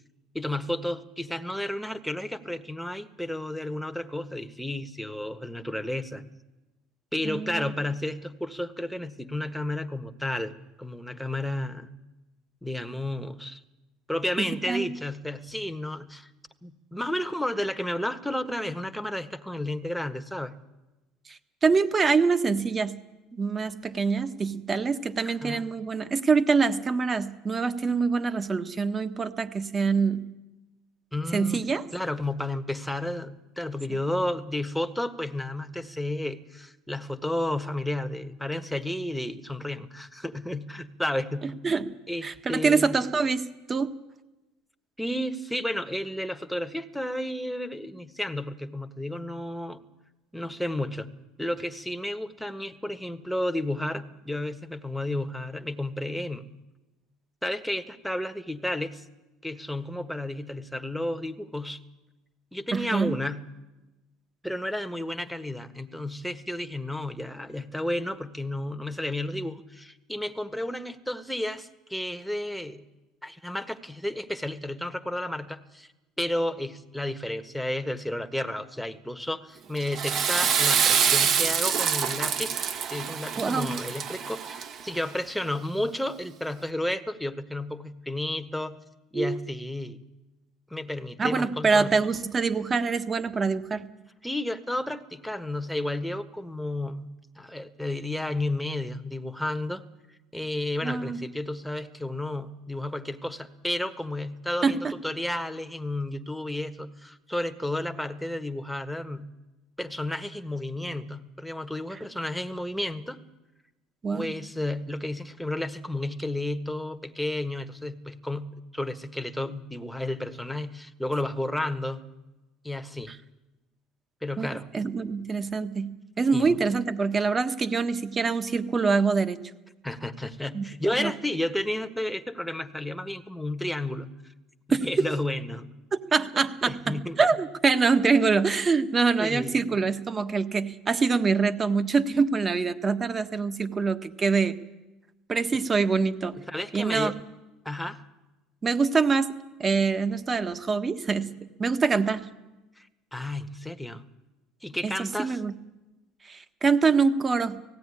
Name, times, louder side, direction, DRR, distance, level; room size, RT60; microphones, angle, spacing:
voice 1, 0.3-6.3 7.1-10.5 10.8-11.9 12.6-13.6 14.1-16.3 16.6-20.5 25.2-25.6 31.1-31.6 31.9-41.6 42.1-43.0 45.0-49.8 50.3-51.1 51.4-56.5 57.4-59.0 59.4-61.8 62.5-63.4 64.4-72.8 73.2-75.9 76.2-82.6 82.9-88.8 89.1-90.0 90.7-91.9 94.2-99.8 100.3-109.3 109.8-113.2 114.1-122.0 122.6-123.1 124.2-124.7 126.3-126.6 129.8-134.1 134.7-135.7 136.7-137.2 139.2-139.6 146.5-147.2 147.6-148.0 152.8-154.0 154.6-155.4, left 1 dB, ahead, 7 dB, 1.5 m, -32 dB
voice 2, 7.2-7.7 14.4-14.9 21.3-23.0 23.3-30.3 31.3-31.8 41.6-41.9 42.2-43.9 62.7-63.2 83.4-83.7 89.1-89.3 91.2-93.9 100.8-101.2 104.6-104.9 114.0-114.4 123.1-123.2 124.4-129.4 130.5-130.7 131.0-131.1 134.7-135.1 135.9-144.6 145.3-146.3 146.7-147.1 148.6-149.3 149.6-152.3 154.8-155.5 156.2-157.6, right 4 dB, 30° right, 9 dB, 1.4 m, -25 dB
Water / Toilet flush, 79.8-85.0, right 7 dB, 50° right, 1.4 m, -26 dB
17.0 x 16.0 x 9.9 m, 1.1 s
supercardioid pair, 90°, 0 cm